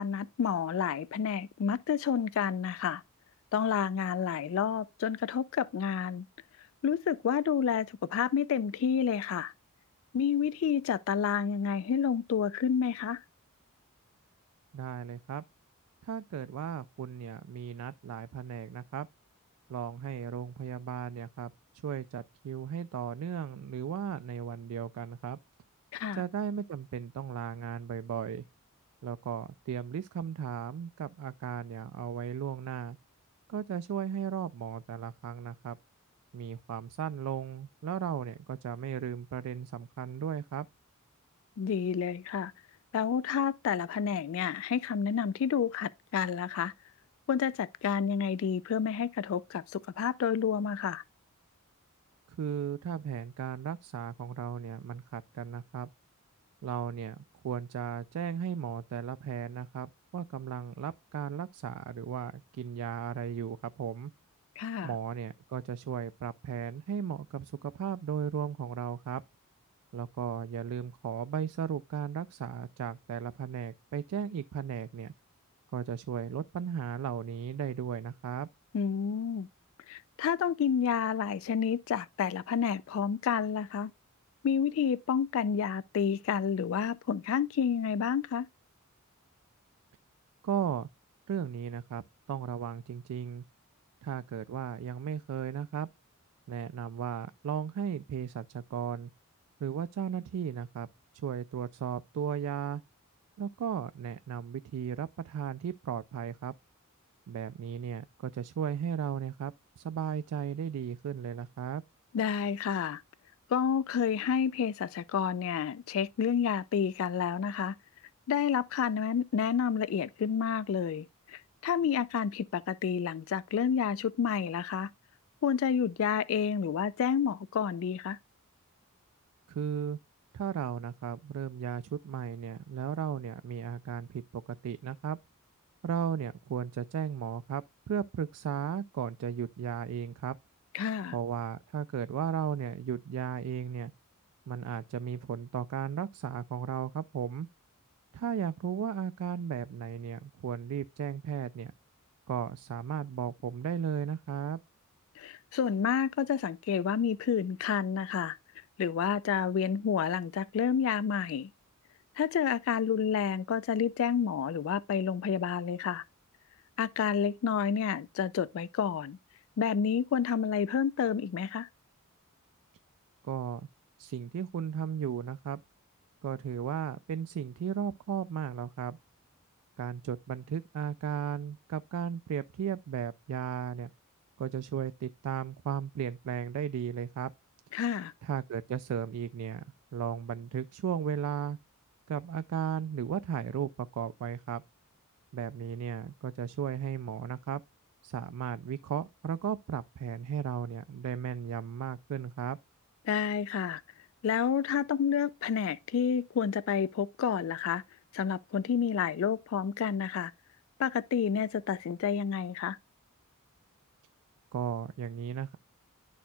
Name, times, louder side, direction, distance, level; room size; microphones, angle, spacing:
voice 1, 0.0-3.0 3.5-6.3 6.8-9.5 10.1-13.2 25.9-26.2 41.6-42.5 42.9-46.7 47.3-51.0 64.6-64.9 78.7-79.5 79.9-83.9 84.4-88.5 112.1-113.0 113.5-117.7 118.3-124.9 125.4-128.2 140.7-141.2 155.2-158.4 158.8-161.5 162.2-166.0 166.8-169.2 169.6-171.7 187.7-188.1 203.0-203.8 204.2-207.8 208.1-210.3 210.8-212.8, left 7 dB, 65° left, 0.3 m, -29 dB
voice 2, 14.7-15.4 16.0-19.1 19.7-21.5 21.8-25.4 26.1-28.4 29.0-33.0 33.5-35.8 36.3-40.7 52.4-55.9 56.6-57.2 57.4-64.1 64.8-69.2 69.9-75.1 75.7-78.5 90.4-90.9 91.3-92.0 92.3-93.4 94.0-95.9 96.5-99.1 99.6-100.9 101.1-102.8 103.4-106.5 107.3-111.8 129.5-130.0 130.3-134.2 134.5-135.2 135.8-140.4 141.1-143.9 144.5-147.5 148.1-151.7 152.3-154.6 173.2-173.7 174.0-175.6 176.2-179.0 179.8-183.9 184.4-187.3 188.2-189.6 189.9-191.6 192.1-194.6 195.3-197.6 198.0-202.6 214.5-215.6, right 8 dB, 90° right, 0.3 m, -35 dB
11.0 x 4.3 x 2.2 m
head